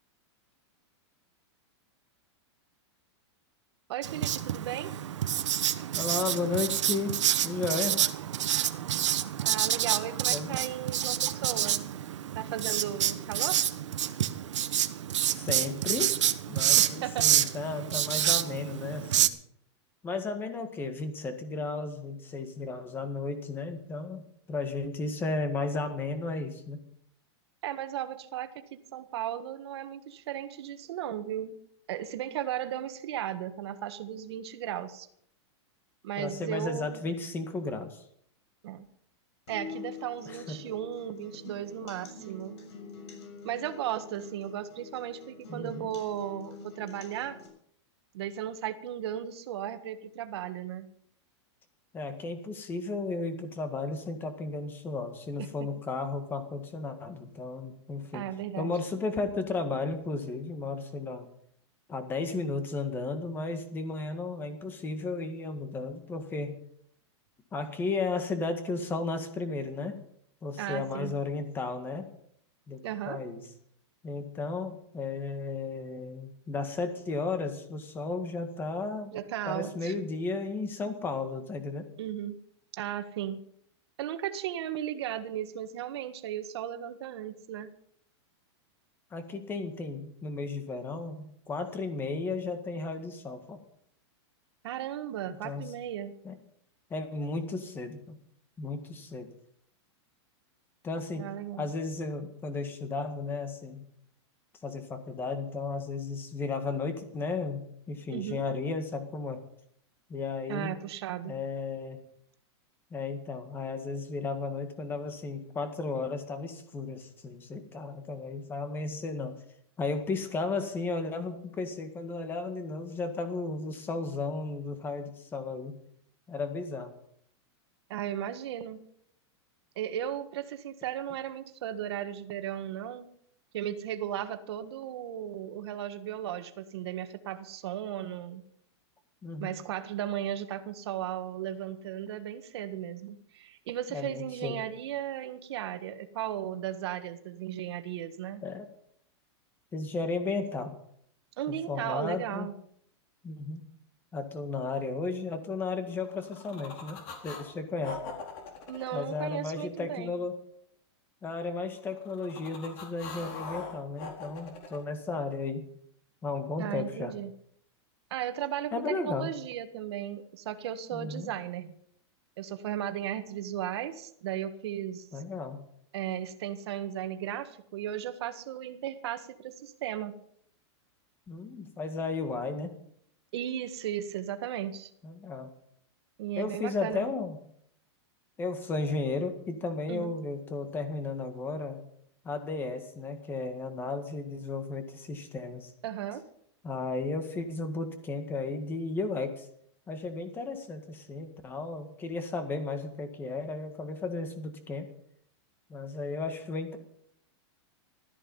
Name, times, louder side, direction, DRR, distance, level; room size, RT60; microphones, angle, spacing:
voice 1, 3.9-4.9 9.4-11.8 12.3-13.6 16.8-17.3 27.6-31.5 31.9-35.1 36.0-37.1 38.6-38.9 39.5-42.5 43.4-47.4 48.1-50.9 58.1-58.7 70.6-71.1 72.8-73.2 79.1-79.9 82.0-82.4 82.8-83.4 84.0-87.7 94.6-96.1 101.1-101.6 108.1-108.4 110.5-111.3 127.9-128.8 129.7-133.1 133.5-138.4 139.4-148.4 151.4-152.5 158.7-160.2 166.6-167.3 168.1-171.7 172.4-175.0 175.9-180.2 183.3-184.9 186.2-187.1 189.9-190.1 195.8-196.2, right 11 dB, 60° right, 9 dB, 1.7 m, -36 dB
Writing, 4.0-19.3, right 11 dB, 90° right, 1.1 m, -28 dB
voice 2, 5.9-7.1 7.4-8.0 10.3-10.5 15.3-16.2 16.5-19.3 20.0-24.2 24.5-26.8 36.2-38.0 40.3-40.6 45.5-45.9 51.9-58.2 58.6-61.3 61.9-66.5 67.5-70.0 70.4-72.1 72.7-73.4 74.0-79.2 79.5-81.9 89.1-93.6 95.4-95.7 96.2-96.4 96.9-98.2 98.6-99.3 100.8-101.3 101.6-103.9 104.6-109.4 110.1-110.7 111.2-112.0 112.9-119.4 119.8-125.8 126.3-126.9 139.2-139.5 143.9-144.6 148.4-148.7 149.7-150.8 151.5-152.5 153.2-153.6 154.1-158.0 158.9-160.4 161.2-165.7 166.2-167.1 168.7-169.3 170.9-171.3 175.1-175.6 181.3-182.7 185.0-185.5 186.4-187.4 188.4-191.9 192.2-195.7 196.6-199.5 199.9-204.9 205.7-206.8, left 3 dB, 15° left, 8 dB, 1.8 m, -34 dB
sound 1, 39.5-47.5, left 3 dB, 65° left, 6.9 m, -46 dB
sound 2, 155.9-157.5 157.8-160.0 161.8-164.8, left 4 dB, 40° left, 4.3 m, -42 dB
16.0 x 13.5 x 5.6 m, 0.68 s
supercardioid pair, 165°, 15 cm